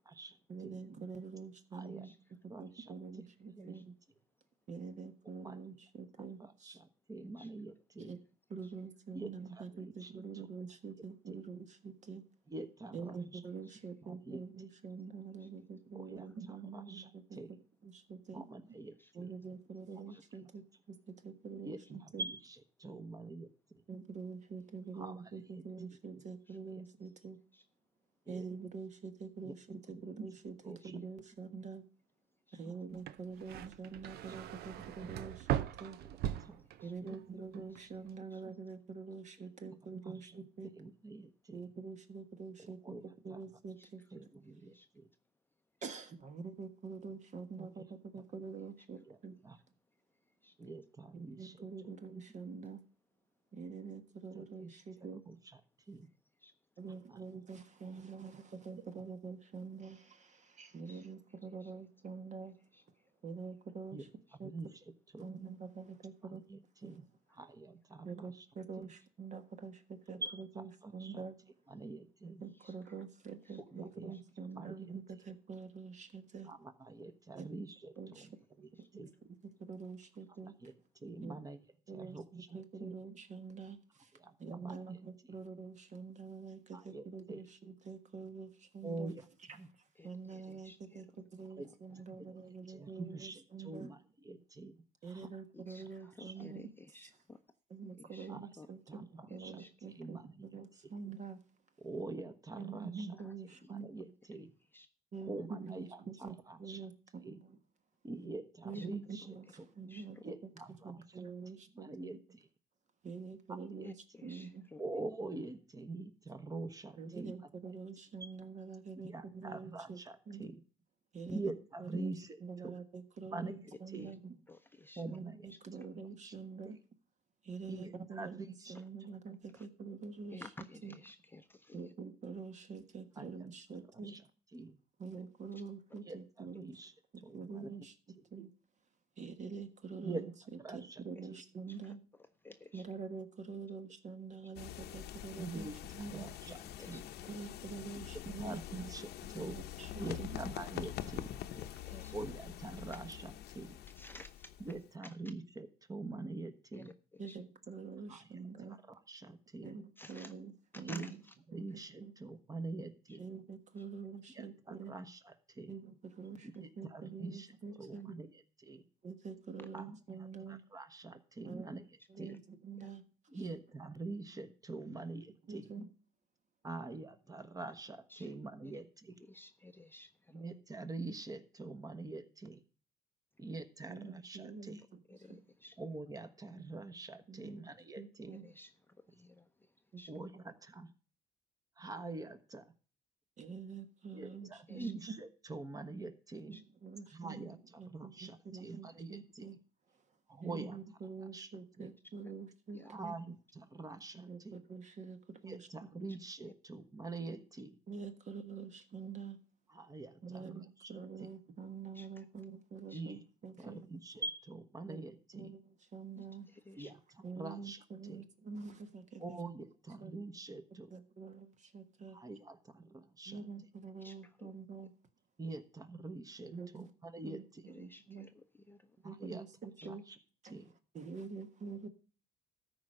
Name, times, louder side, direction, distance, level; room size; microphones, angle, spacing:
voice 1, 0.5-2.1 2.4-3.9 4.7-6.8 8.0-8.2 8.5-12.2 12.9-18.4 19.1-22.3 23.9-27.4 28.3-31.8 32.5-36.0 36.8-40.7 41.5-43.0 43.2-44.0 45.8-49.4 51.1-52.8 53.5-55.2 56.8-62.6 63.2-64.1 64.4-64.5 65.2-66.4 66.8-67.1 68.0-71.4 72.2-76.5 77.3-77.6 78.0-78.3 79.3-80.7 81.2-81.4 81.9-84.1 84.4-89.2 89.5-89.6 90.0-93.9 95.0-96.7 97.7-101.4 102.6-104.1 105.1-107.6 108.6-110.3 110.8-112.2 113.0-113.9 114.2-114.6 117.0-120.0 120.3-120.4 121.1-121.5 121.8-122.1 122.4-124.4 125.0-126.8 127.4-130.5 130.8-131.0 131.7-134.2 135.0-136.8 137.1-137.9 138.3-138.5 139.2-140.3 140.7-142.0 142.7-146.5 147.3-148.9 149.4-150.4 157.2-158.8 159.6-161.2 161.5-161.6 162.0-162.1 163.2-164.9 165.7-168.2 169.0-170.6 171.4-171.8 172.1-173.0 173.3-173.4 174.9-175.0 175.5-175.9 183.9-185.4 187.3-188.5 193.4-195.2 196.5-199.6 200.4-203.3 204.1-205.7 206.0-206.1 207.9-209.4 210.2-213.9 214.9-215.0 215.3-216.5 217.2-219.4 220.0-220.1 220.9-222.2 223.3-224.9 226.5-226.9 227.2-228.3 229.0-230.0 230.4-230.5 230.9-231.9, right 5 dB, 45° right, 1.4 m, -46 dB
voice 2, 1.7-2.0 2.5-2.9 3.6-3.8 5.4-5.6 6.2-8.2 9.1-9.3 9.6-10.4 12.5-13.4 14.1-14.4 15.9-16.3 16.7-17.5 18.3-19.3 21.6-21.8 22.2-23.5 24.9-25.1 26.7-26.8 28.3-28.4 29.4-29.5 29.9-30.0 30.6-30.9 33.4-33.5 34.8-34.9 36.0-36.1 36.4-36.6 37.0-37.2 37.5-37.9 40.1-40.3 40.8-41.6 42.8-43.0 44.1-45.1 47.6-47.7 49.1-49.2 49.4-49.6 50.6-51.5 54.3-54.5 55.0-55.1 55.9-56.1 57.1-57.2 63.9-64.0 64.4-64.7 65.1-65.4 66.5-67.0 67.3-68.4 68.8-68.9 70.2-70.4 70.8-71.2 71.7-72.4 73.7-74.1 74.6-74.7 76.4-78.3 78.6-78.7 79.0-79.1 80.4-80.7 81.0-81.6 81.9-82.2 84.2-84.7 86.7-87.4 88.8-89.2 89.5-89.7 91.6-91.7 92.2-92.3 92.7-94.0 94.2-94.8 95.0-95.3 96.2-96.5 98.3-98.5 98.9-99.6 99.9-100.4 101.8-103.1 103.7-104.5 105.3-106.8 107.2-107.4 108.0-109.2 110.2-111.0 111.7-112.1 113.5-113.9 114.8-117.3 118.2-118.3 119.0-120.5 121.3-122.7 123.3-123.6 123.9-124.1 125.0-125.3 125.9-126.3 127.7-128.3 128.6-128.8 133.2-133.5 133.9-134.2 134.5-134.8 136.1-136.9 137.2-137.7 140.0-140.2 140.6-141.0 145.4-145.7 146.1-147.0 148.4-148.6 148.9-149.1 149.3-149.6 150.0-151.3 152.1-153.8 154.6-156.9 158.1-158.2 158.9-159.7 160.8-161.1 161.5-163.2 164.3-165.7 166.6-167.5 167.8-168.8 169.7-169.9 170.5-171.8 172.2-172.4 173.3-175.6 176.6-179.2 180.3-182.6 183.4-184.8 185.8-188.3 190.1-190.9 191.8-192.6 194.2-196.6 197.1-197.6 197.9-199.4 200.3-200.8 201.3-201.5 201.8-201.9 202.8-204.5 205.5-207.8 209.7-210.9 212.9-213.2 213.6-215.5 216.7-217.8 218.1-218.2 219.2-220.9 222.1-223.4 225.4-227.6 229.0-229.4 229.8-230.2 230.5-230.7, right 3 dB, 20° right, 1.2 m, -45 dB
sound 1, 32.9-37.2 37.5-38.1, right 12 dB, 70° right, 0.5 m, -39 dB
voice 3, 90.0-91.0 91.6-92.0 95.5-97.4 98.1-98.3 98.6-98.7 99.3-99.7 104.7-104.9 108.7-108.9 109.9-110.3 113.8-114.8 124.0-124.1 124.5-125.0 129.5-129.7 130.3-131.8 141.2-141.3 142.4-142.8 146.8-147.0 151.5-152.1 154.0-154.5 156.7-157.4 160.0-160.3 160.7-161.1 163.1-163.2 172.2-172.4 172.8-172.9 178.1-178.3 179.3-180.4 185.1-185.7 188.4-188.7 189.1-189.5 190.0-190.1 194.7-194.9 196.5-196.6 202.7-202.9 211.9-212.1 212.9-213.0 213.6-213.7 216.2-216.3 216.5-216.9 224.0-224.5 227.7-228.9 229.8-229.9, left 2 dB, 10° left, 0.7 m, -55 dB
sound 2, 144.6-154.9, left 12 dB, 70° left, 0.8 m, -45 dB
13.0 x 4.9 x 6.5 m
cardioid pair, 110°, 17 cm